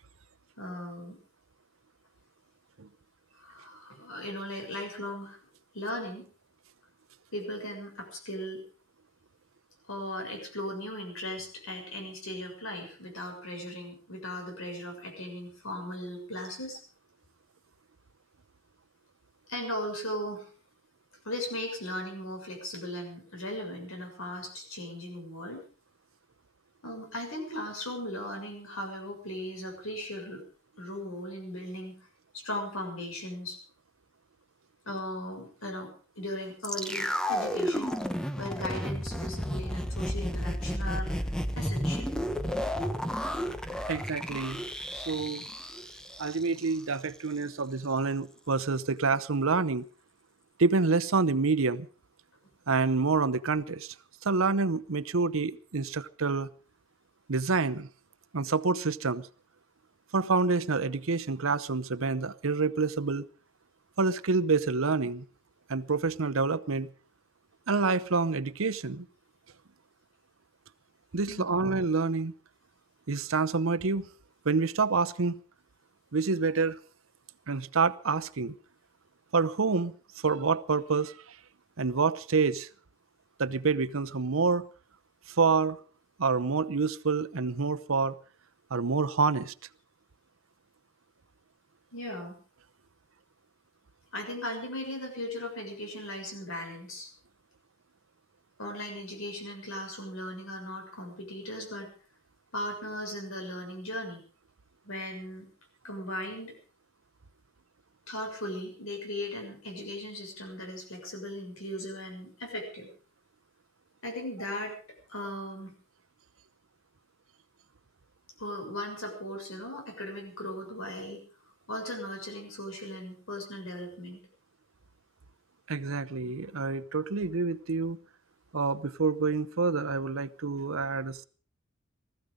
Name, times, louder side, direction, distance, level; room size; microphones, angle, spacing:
voice 1, 0.6-1.2 3.4-5.4 5.7-6.3 7.3-8.6 9.9-16.8 19.5-20.5 21.2-25.6 26.8-30.4 30.8-31.9 32.3-33.6 34.9-35.9 36.2-38.0 38.4-42.1 71.3-71.6 91.9-92.4 94.1-97.1 98.6-101.9 102.5-104.2 104.8-105.5 105.8-106.6 108.1-112.9 114.0-114.8 115.1-115.7 118.4-121.2 121.7-124.2, left 1 dB, 85° left, 6.9 m, -38 dB
sound 1, 36.6-46.8 47.0-47.1, equal, 5° left, 1.0 m, -32 dB
voice 2, 43.9-44.6 45.0-45.4 46.2-49.8 50.6-51.9 52.7-53.9 54.2-56.5 57.3-57.9 58.3-59.2 60.1-63.3 64.0-65.2 65.7-66.9 67.7-69.1 71.1-72.3 73.1-74.1 74.4-75.4 76.1-76.8 77.5-78.5 79.3-79.9 80.2-81.1 81.8-82.7 83.4-84.7 85.3-85.8 86.2-88.2 88.7-89.5 125.7-128.0 128.5-131.2, right 4 dB, 80° right, 0.8 m, -27 dB
19.5 x 14.5 x 5.1 m
head